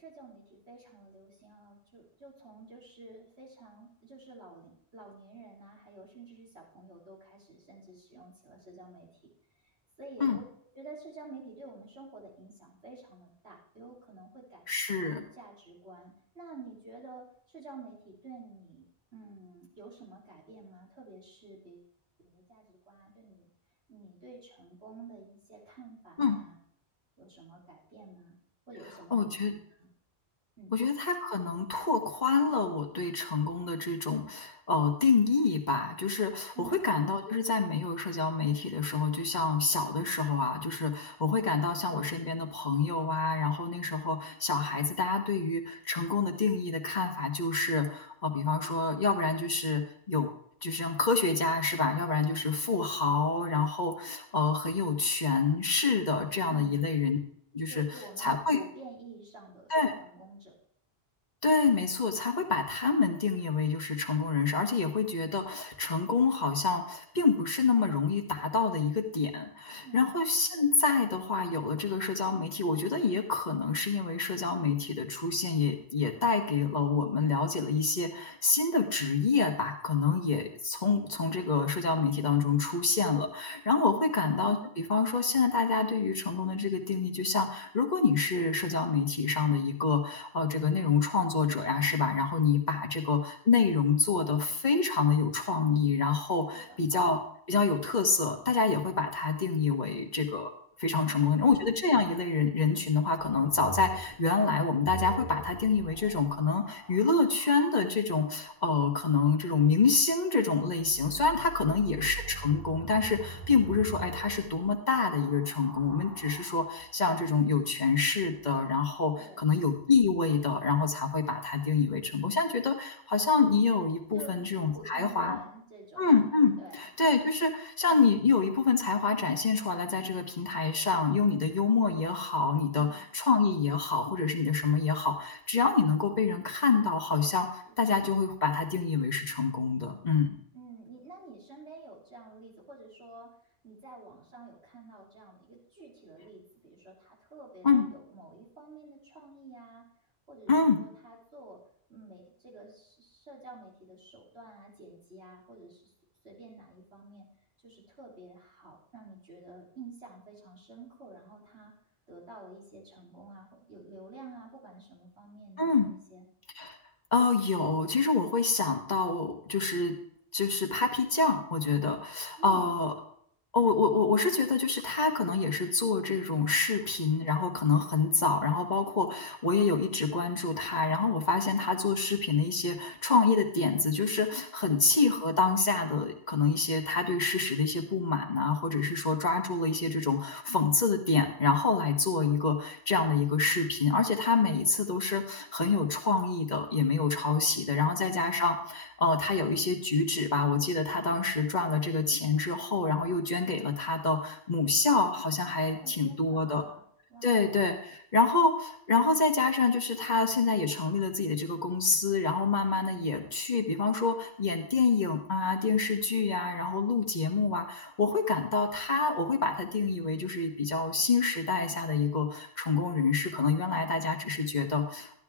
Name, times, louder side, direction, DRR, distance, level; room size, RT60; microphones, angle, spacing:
voice 1, 0.0-9.1 10.0-10.4 10.7-14.7 15.0-17.2 17.5-18.9 19.1-21.9 22.2-23.5 23.9-26.6 27.2-28.4 28.7-29.6 30.6-30.8 36.6-36.7 56.5-56.9 57.7-59.7 60.0-60.5 69.8-70.1 83.9-84.2 92.7-92.9 96.5-96.9 101.0-101.5 119.2-119.4 124.1-126.1 126.6-126.8 132.8-133.1 137.7-137.8 140.5-143.3 143.6-149.9 150.3-151.6 151.9-155.9 156.2-157.3 157.6-161.7 162.1-166.2 172.4-172.8 197.3-198.0 205.5-206.8 207.1-207.6 213.2-213.4, right 3 dB, 80° right, -4 dB, 3.6 m, -50 dB
voice 2, 14.7-15.2 26.2-26.4 29.1-29.5 30.7-50.3 50.6-57.2 57.5-57.8 58.2-58.6 59.7-59.9 61.4-97.2 97.5-100.5 100.8-125.4 126.0-140.4 147.6-147.8 150.5-150.8 165.6-165.9 166.5-166.8 167.1-169.9 170.3-172.9 173.5-206.6 207.2-225.2, left 4 dB, 45° left, 3 dB, 1.6 m, -27 dB
sound 1, 103.2-107.8 110.8-116.9 117.9-118.5, right 3 dB, 20° right, 1.8 m, -43 dB
14.0 x 11.0 x 3.6 m, 0.65 s
omnidirectional pair, 1.1 m